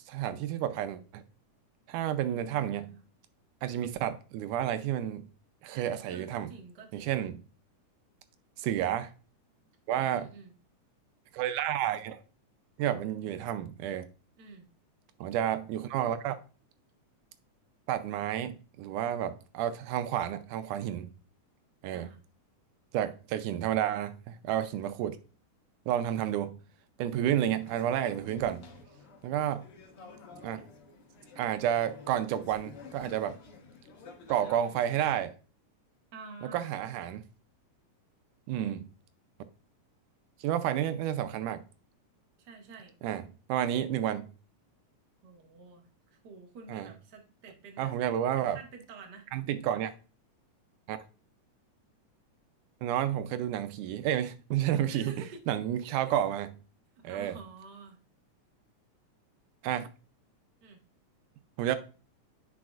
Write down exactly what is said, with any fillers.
สถานที่ที่ปลอดภัยนะถ้ามันเป็นในถ้ำอย่างเงี้ยอาจจะมีสัตว์หรือว่าอะไรที่มันเคยอาศัยอยู่ในถ้ำจริงก็จริงอย่างเช่นเสือว่าอืมอืมกอริลลาอย่างเงี้ยที่แบบมันอยู่ในถ้ำเอออืมผมจะอยู่ข้างนอกแล้วก็ตัดไม้หรือว่าแบบเอาทำขวานอะทำขวานหินเอออ่าจากจากหินธรรมดานะเอาหินมาขูดลองทำทำดูเป็นพื้นอะไรเงี้ยอันว่าแรกเป็นพื้นก่อนแล้วก็อ่ะอาจจะก่อนจบวันก็อาจจะแบบก่อกองไฟให้ได้อ่แล้วก็หาาอาหารอืมคิดว่าไฟนี่น่าจะสำคัญมากใช่ใช่อ่าประมาณนี้หนึ่งวันโอ้โหโหคุณเป็นแบบอ่าสเต็ปเป็นแบบอ่าผมอยากรู้ว่าแบบเป็นขั้นเป็นตอนนะการติดเกาะเนี่ยอ่ะน้องผมเคยดูหนังผีเอ้ยไม่ไม่ใช่หนังผีหนังชาวเกาะมาเอออ๋ออ่ะอืมผมจะ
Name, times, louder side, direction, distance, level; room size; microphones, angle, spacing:
voice 1, 0.1-1.2 1.9-2.9 3.6-5.3 5.6-6.5 6.9-7.4 8.6-9.1 9.9-10.3 11.3-12.2 12.8-14.1 15.2-16.4 17.9-21.1 21.8-22.1 22.9-25.2 25.9-26.6 27.0-28.7 29.2-29.6 30.4-30.6 31.4-33.4 34.3-35.3 36.4-37.2 38.5-38.8 40.4-41.6 43.0-43.2 43.5-44.3 46.7-46.9 47.8-48.6 49.3-49.9 50.9-51.0 52.8-55.1 55.5-56.6 57.0-57.4 59.6-59.9 61.6-61.8, right 11 dB, 80° right, 2.1 m, -30 dB
voice 2, 2.3-3.0 5.7-7.1 10.1-10.5 13.1-13.3 14.4-14.6 21.9-22.2 36.1-36.7 38.6-38.8 42.4-42.9 45.2-45.9 46.2-47.9 48.4-49.3 54.9-55.5 56.0-56.1 57.0-58.0 60.6-60.8, right 4 dB, 45° right, 1.4 m, -49 dB
sound 1, 27.6-35.3, left 3 dB, 55° left, 1.9 m, -51 dB
10.5 x 4.7 x 2.4 m
omnidirectional pair, 3.6 m